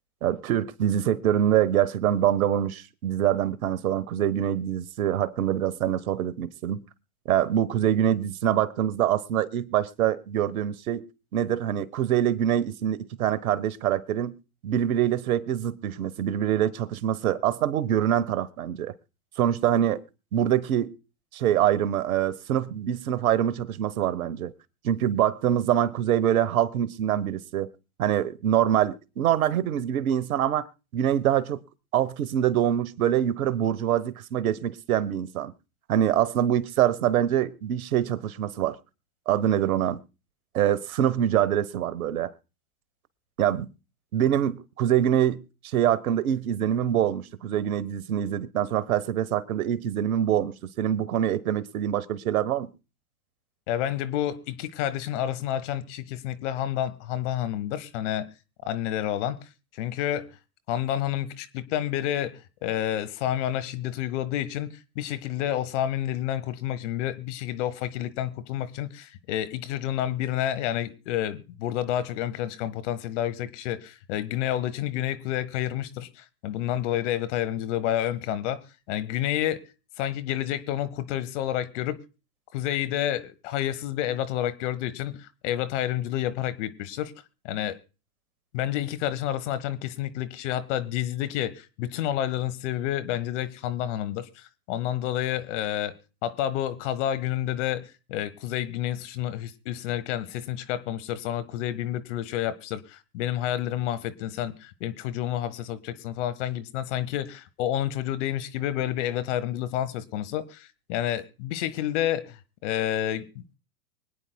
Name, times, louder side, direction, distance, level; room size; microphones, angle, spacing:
voice 1, 0.2-6.8 7.3-11.0 11.3-14.3 14.6-18.9 19.4-20.0 20.3-20.9 21.3-24.5 24.8-27.7 28.0-31.6 31.9-35.5 35.9-38.8 39.3-40.0 40.5-42.3 43.4-43.7 44.1-52.7, right 10 dB, 70° right, 1.1 m, -25 dB
voice 2, 53.7-58.3 58.6-59.4 59.7-60.3 60.7-79.6 80.0-82.0 82.5-87.1 87.4-87.8 88.5-95.9 96.2-113.6, left 12 dB, 50° left, 1.3 m, -29 dB
24.5 x 9.6 x 2.2 m
hypercardioid pair, 110°, 45 cm